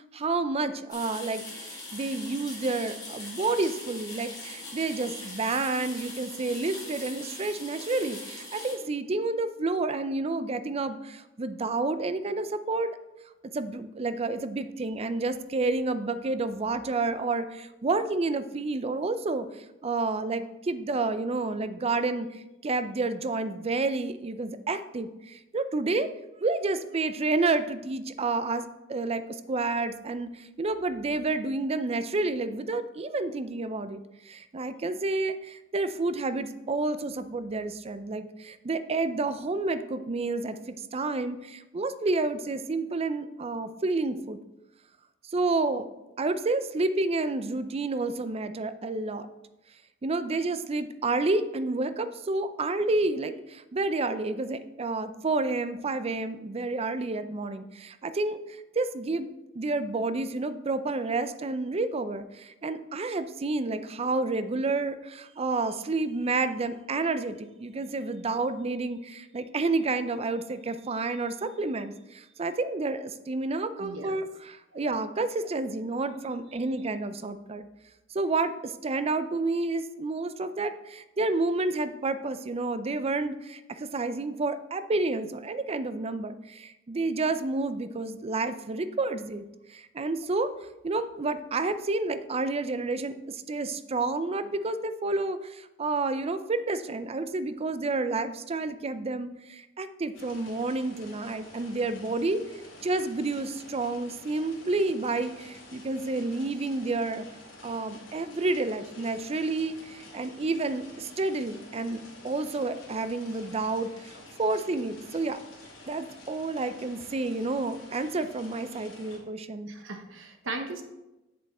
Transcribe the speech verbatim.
how much uh, like they use their uh, bodies fully, like they just bend, you can say lifted and stretch naturally. I think sitting on the floor and you know getting up without any kind of support, it's a b- like a, it's a big thing. And just carrying a bucket of water or working in a field or also uh, like keep the you know like garden kept their joint very, you can say, active. You know today we just pay trainer to teach uh, us uh, like squats and you know but they were doing them naturally, like without even thinking about it. And I can say their food habits also support their strength, like they ate the homemade cooked meals at fixed time, mostly I would say simple and uh, filling food. So I would say sleeping and routine also matter a lot. You know, they just sleep early and wake up so early, like very early, because uh, four a m, five a m, very early at morning. I think this give their bodies, you know, proper rest and recover. And I have seen like how regular uh, sleep made them energetic. You can say without needing like any kind of, I would say, caffeine or supplements. So I think their stamina come for Yes. yeah consistency, not from any kind of shortcut. So what stand out to me is most of that their movements had purpose. You know they weren't exercising for appearance or any kind of number, they just move because life records it. And so you know what I have seen, like earlier generation stay strong not because they follow uh, you know fitness trend, I would say, because their lifestyle kept them active from morning to night, and their body just grew strong simply by, you can say, living their um, everyday life naturally and even steadily, and also having without forcing it. So yeah, that's all I can say, you know answer from my side to your question. Thank you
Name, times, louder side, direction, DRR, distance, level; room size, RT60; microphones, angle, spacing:
voice 1, 0.1-12.9 13.5-26.1 26.4-44.4 45.2-45.9 46.2-49.3 50.0-58.4 58.8-77.7 78.1-90.5 90.8-102.4 102.8-107.2 107.6-114.1 114.4-115.4 115.9-119.7, right 3 dB, 30° right, 11 dB, 0.5 m, -30 dB
sound 1, 0.9-8.7, left 2 dB, 20° left, 2.7 m, -41 dB
voice 2, 73.8-74.2 119.7-120.8, right 2 dB, 80° right, 6 dB, 1.1 m, -37 dB
sound 2, 100.1-119.2, left 1 dB, 80° left, 2.4 m, -49 dB
7.7 x 6.9 x 4.2 m, 0.98 s
head